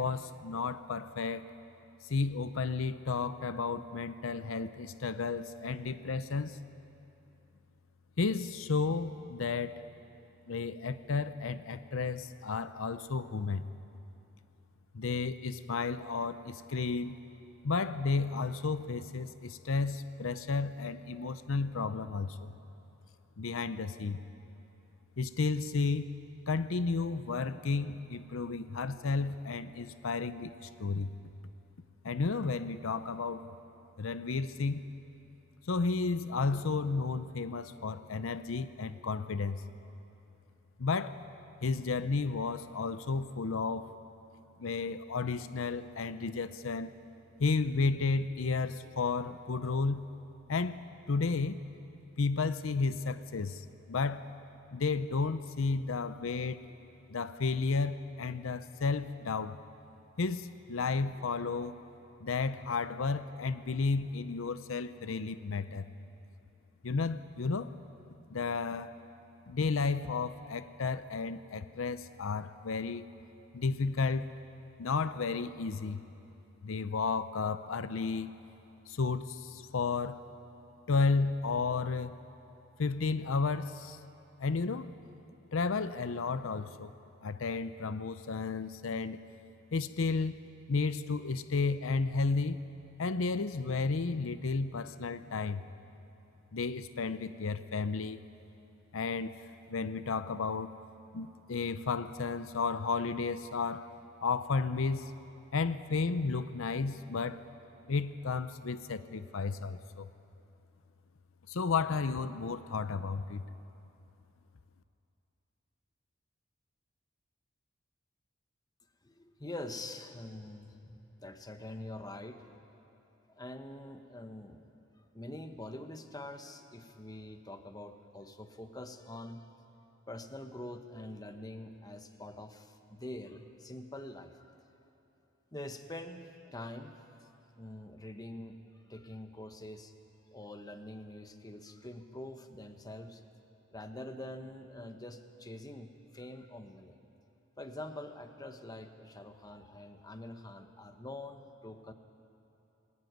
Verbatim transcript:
was not perfect. She openly talked about mental health struggles and depressions. His show that a actor and actress are also human. They smile on screen, but they also faces stress, pressure, and emotional problem also behind the scene. Still, she continue working, improving herself, and inspiring the story. And you know, when we talk about Ranveer Singh, so he is also known famous for energy and confidence. But his journey was also full of a auditional and rejection. He waited years for good role, and today people see his success, but they don't see the weight, the failure, and the self-doubt. His life follow that hard work and believe in yourself really matter. You know, you know, the day life of actor and actress are very difficult, not very easy. They walk up early, shoots for twelve or fifteen hours, and you know, travel a lot also, attend promotions, and still needs to stay and healthy. And there is very little personal time they spend with their family. And when we talk about the functions or holidays are often missed, and fame look nice but it comes with sacrifice also. So what are your more thought about it? Yes, um, that's certainly you're right. And um, many Bollywood stars, if we talk about, also focus on personal growth and learning as part of their simple life. They spend time mm, reading, taking courses, or learning new skills to improve themselves rather than uh, just chasing fame or money. For example, actors like Shah Rukh Khan and Amir Khan are known to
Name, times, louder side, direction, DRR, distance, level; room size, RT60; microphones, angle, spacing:
voice 1, 0.0-1.4 2.0-6.6 8.2-9.8 10.5-13.6 14.9-17.2 17.6-22.5 23.4-24.2 25.2-26.2 26.5-31.1 32.0-33.5 34.0-34.8 35.7-39.6 40.8-41.2 41.6-43.9 44.6-46.9 47.4-50.0 50.5-51.6 52.2-54.3 54.7-56.6 57.1-59.6 60.2-61.8 62.2-65.9 66.8-67.7 68.3-68.9 69.5-73.1 73.5-74.3 74.8-76.0 76.6-78.3 78.9-80.2 80.9-82.1 82.8-84.0 84.4-84.9 85.5-86.9 87.2-89.2 89.7-90.3 90.7-92.6 93.0-95.6 96.5-98.2 98.9-99.3 99.7-100.8 101.1-103.9 104.2-105.1 105.5-107.4 107.9-110.1 111.5-113.4, left 4 dB, 85° left, 13 dB, 0.6 m, -32 dB
voice 2, 119.0-122.5 123.3-124.7 125.1-129.5 130.1-134.5 135.5-137.3 137.6-138.6 138.9-139.9 140.3-143.2 143.7-147.0 147.6-151.9, left 1 dB, 20° left, 7 dB, 1.1 m, -45 dB
19.5 x 18.0 x 9.4 m, 2.9 s
head